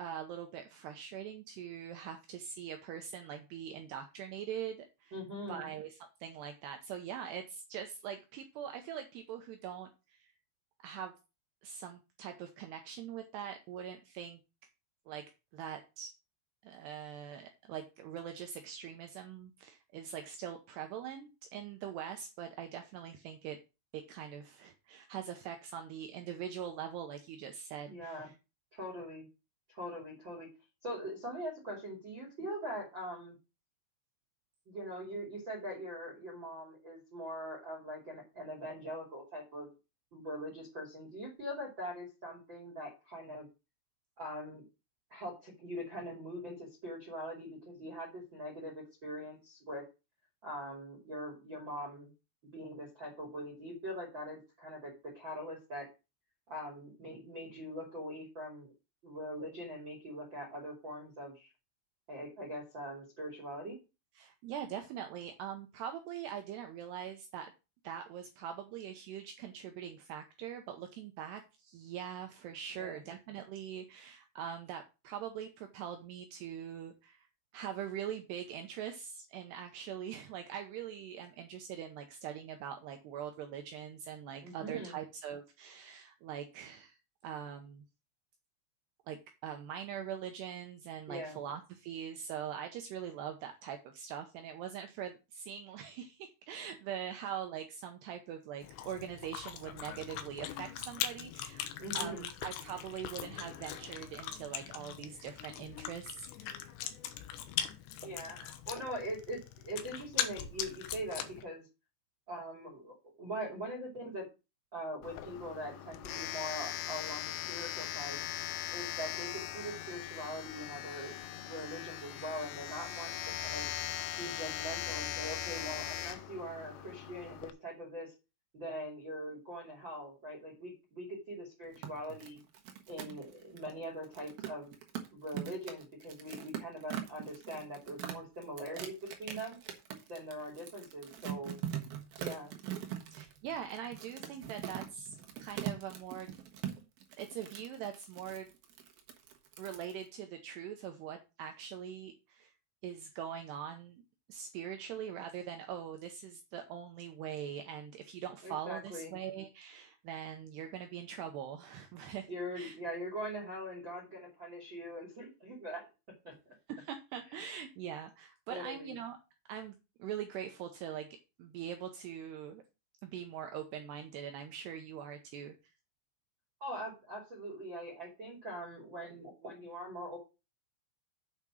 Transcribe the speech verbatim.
a little bit frustrating to have to see a person, like, be indoctrinated Mhm. by something like that. So, yeah, it's just, like, people I feel like people who don't have some type of connection with that wouldn't think, like, that, uh, like, religious extremism is, like, still prevalent in the West, but I definitely think it it kind of has effects on the individual level, like you just said. Yeah, totally, totally, totally. So, so let me ask a question. Do you feel that, um, you know, you you said that your your mom is more of like an an evangelical type of religious person. Do you feel that that is something that kind of um, helped to, you to kind of move into spirituality because you had this negative experience with um, your your mom being this type of way? Do you feel like that is kind of the, the catalyst that um, made made you look away from religion and make you look at other forms of, I, I guess, um, spirituality? Yeah, definitely. Um, probably I didn't realize that that was probably a huge contributing factor, but looking back, yeah, for sure. Yeah. Definitely, um, that probably propelled me to have a really big interest in actually like I really am interested in like studying about like world religions and like other hmm types of like um like uh, minor religions and like Yeah. philosophies. So I just really love that type of stuff. And it wasn't for seeing like the how like some type of like organization would negatively affect somebody. Um, hmm I probably wouldn't have ventured into like all these different interests. Yeah. Well, no, it, it, it's interesting that you, you say that because um, one, one of the things that uh, with people that tend to be more along the spiritual side is that they could see the spirituality in other religions as well, and they're not ones to kind of be judgmental and say, okay, well, unless you are a Christian and this type of this, then you're going to hell, right? Like we we could see the spirituality in many other types of religions because we, we kind of un- understand that there's more similarities between them than there are differences. So yeah. Yeah, and I do think that that's kind of a more, it's a view that's more related to the truth of what actually is going on spiritually rather than, oh, this is the only way. And if you don't follow this Exactly. way, then you're going to be in trouble. But You're yeah, you're going to hell and God's gonna punish you and stuff like that. yeah, but I'm, you Totally. know, I'm really grateful to like be able to be more open-minded, and I'm sure you are too. Oh, ab- absolutely. I I think um when when you are more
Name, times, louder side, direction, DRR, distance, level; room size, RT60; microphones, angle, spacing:
voice 1, 0.0-5.1 5.5-10.3 10.8-11.1 11.6-14.4 15.1-15.3 15.5-16.1 16.6-23.6 23.9-28.3 64.2-67.5 67.8-77.3 77.5-87.0 87.2-87.8 89.1-101.6 101.9-106.7 143.1-146.3 147.2-148.5 149.6-152.5 152.8-154.0 154.3-162.3 162.6-162.8 166.7-169.2 169.5-169.7 170.0-171.1 171.4-172.6 173.0-175.5, right 9 dB, 80° right, 5 dB, 2.4 m, -43 dB
voice 2, 5.1-5.7 27.9-28.3 28.7-29.3 29.7-30.5 30.8-33.4 34.7-39.7 40.1-43.5 44.2-44.7 45.1-49.8 50.4-52.1 52.5-55.9 56.5-58.7 59.0-61.5 62.1-63.8 72.7-73.0 84.4-85.0 91.1-91.4 101.8-102.3 108.0-111.7 112.3-114.3 114.7-118.2 118.7-121.1 121.5-123.7 124.2-128.1 128.5-132.4 132.9-134.8 135.1-139.6 140.1-141.6 142.2-142.5 158.4-159.1 162.3-165.9 166.2-166.3 168.5-168.9 176.6-180.2, equal, 35° right, 0 dB, 2.3 m, -42 dB
Chewing mastication, 98.6-111.4, left 10 dB, 75° left, 2.9 m, -41 dB
Domestic sounds home sounds, 115.0-127.5, left 13 dB, 90° left, 3.4 m, -40 dB
sound 1, 131.6-150.0, right 10 dB, 65° right, 2.6 m, -42 dB
8.0 x 5.5 x 6.1 m, 0.28 s
omnidirectional pair, 5.9 m